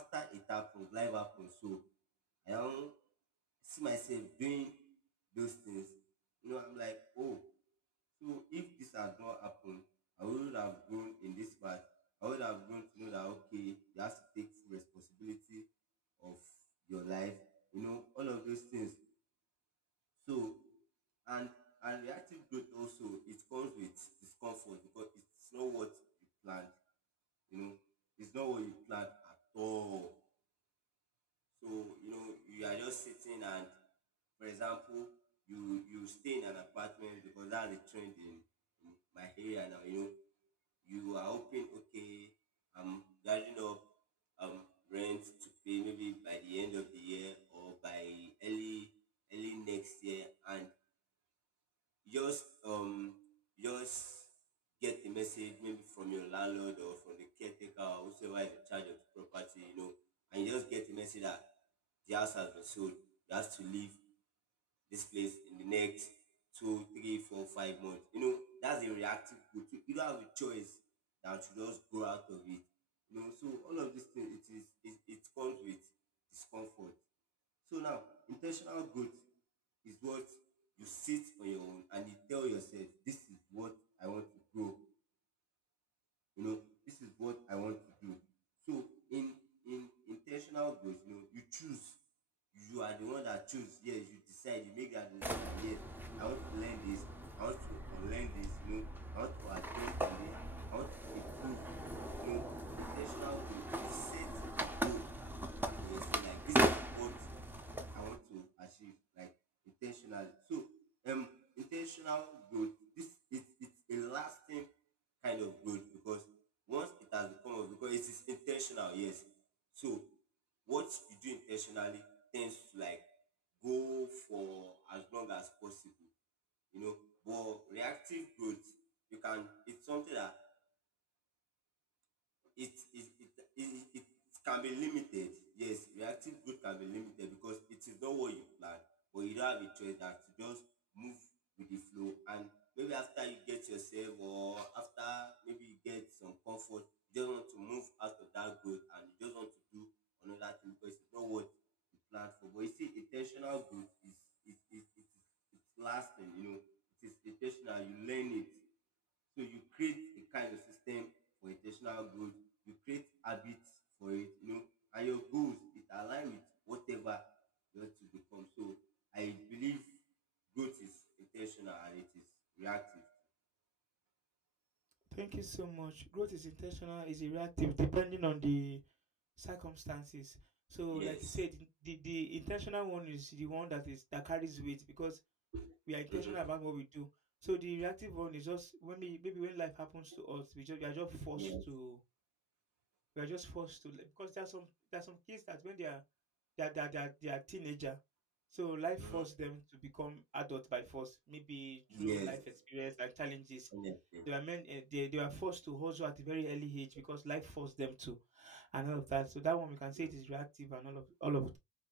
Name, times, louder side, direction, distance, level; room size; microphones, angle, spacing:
voice 1, 0.0-1.9 2.5-3.0 3.6-5.0 5.3-6.0 6.4-7.5 8.2-9.8 10.2-11.9 12.2-15.6 16.2-16.4 16.9-19.1 20.3-20.8 21.3-25.1 25.5-26.0 26.4-26.7 27.5-27.8 28.2-30.2 31.6-33.9 34.4-35.2 35.5-38.4 38.8-40.3 40.9-42.3 42.7-43.9 44.4-48.9 49.3-50.7 52.1-53.3 53.6-54.3 54.8-59.9 60.3-61.5 62.1-63.0 63.3-64.0 64.9-66.2 66.5-70.8 71.2-72.6 73.1-75.8 76.3-76.9 77.7-79.3 79.8-80.4 80.8-84.9 86.4-88.2 88.7-91.9 92.5-95.8 96.2-97.1 97.4-98.9 99.1-100.4 100.7-101.7 102.2-102.5 102.8-105.1 105.8-107.3 107.9-109.3 109.8-114.7 115.2-116.4 116.7-119.3 119.8-120.2 120.7-123.2 123.6-125.8 126.7-128.8 129.1-130.5 132.6-133.3 133.6-134.1 134.4-138.9 139.1-140.7 141.0-141.2 141.6-146.8 147.1-149.9 150.2-151.5 152.1-154.1 154.5-154.8 155.8-156.7 157.0-158.7 159.4-161.1 161.4-163.6 164.0-167.4 167.7-168.8 169.1-170.0 170.6-171.0 171.3-172.2 172.6-173.2 180.9-181.4 185.5-185.7 186.1-186.5 191.3-191.6 199.0-199.3 201.9-202.5 203.7-204.3 210.0-210.1, right 6 dB, 70° right, 0.8 m, -44 dB
sound 1, 95.2-108.2, right 1 dB, 5° right, 0.5 m, -40 dB
voice 2, 175.1-178.8 179.4-180.4 180.7-181.5 181.8-185.2 185.9-187.1 187.4-192.0 193.2-196.0 196.6-198.0 198.5-202.4 202.7-203.7 204.3-211.6, right 4 dB, 25° right, 1.0 m, -42 dB
4.5 x 2.5 x 2.4 m
cardioid pair, 125°, 31 cm